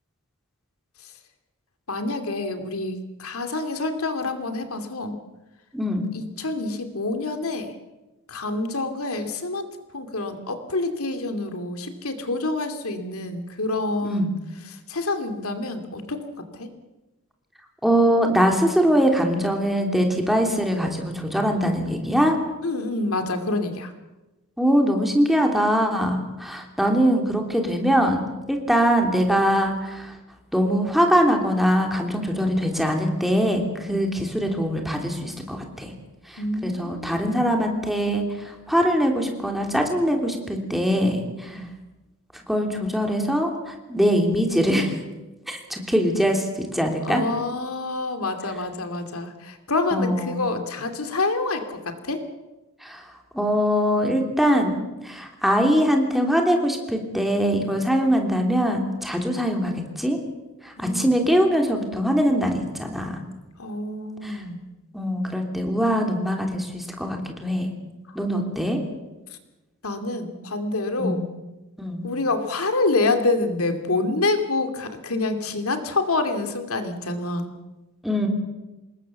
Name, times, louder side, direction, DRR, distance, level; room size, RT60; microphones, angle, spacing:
voice 1, 1.9-5.2 6.1-7.7 8.3-14.3 14.7-16.3 16.6-16.7 22.6-23.9 33.9-34.0 36.4-37.6 41.5-41.7 47.0-51.6 52.0-52.2 60.8-61.2 62.0-62.2 63.6-64.6 69.8-71.2 72.0-77.5, left 2 dB, 80° left, 7 dB, 2.7 m, -27 dB
voice 2, 5.7-6.1 14.0-14.3 17.8-22.4 24.6-30.2 30.5-35.9 36.3-41.6 42.5-45.0 45.5-47.2 49.9-50.4 52.8-53.1 53.3-60.2 60.6-63.2 64.2-64.4 64.9-67.7 68.1-68.8 71.0-71.2 71.8-72.1 78.0-78.3, equal, ahead, 2 dB, 3.2 m, -22 dB
26.5 x 20.5 x 7.3 m, 1.1 s
head